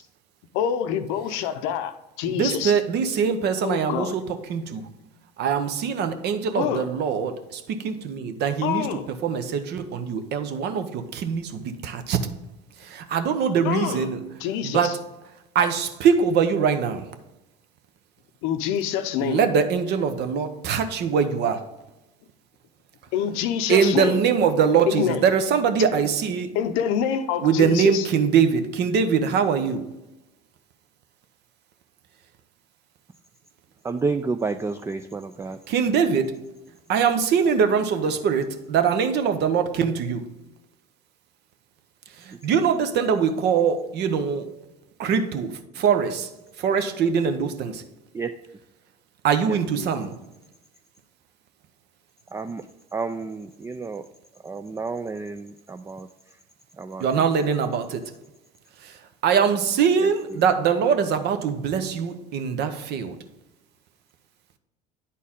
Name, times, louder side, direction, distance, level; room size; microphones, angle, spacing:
voice 1, 0.5-2.7 3.6-4.2 6.6-6.9 8.6-9.1 13.6-14.1 14.4-14.9 18.4-19.5 23.1-24.2 24.8-25.2 26.5-28.1, left 9 dB, 65° left, 0.6 m, -26 dB
voice 2, 2.2-4.9 5.4-12.2 12.9-15.0 15.5-17.1 19.2-21.6 23.7-26.5 27.4-29.9 35.7-36.5 36.9-40.3 42.2-44.5 45.0-46.3 46.6-47.8 49.2-50.2 57.0-58.1 58.8-59.0 59.2-63.2, right 6 dB, 55° right, 0.8 m, -23 dB
voice 3, 33.8-35.6 42.3-42.6 48.1-48.3 49.4-49.9 52.3-54.1 54.4-56.4 56.7-57.2 60.0-60.4, right 4 dB, 15° right, 0.3 m, -31 dB
9.8 x 4.2 x 3.7 m
hypercardioid pair, 70°, 21 cm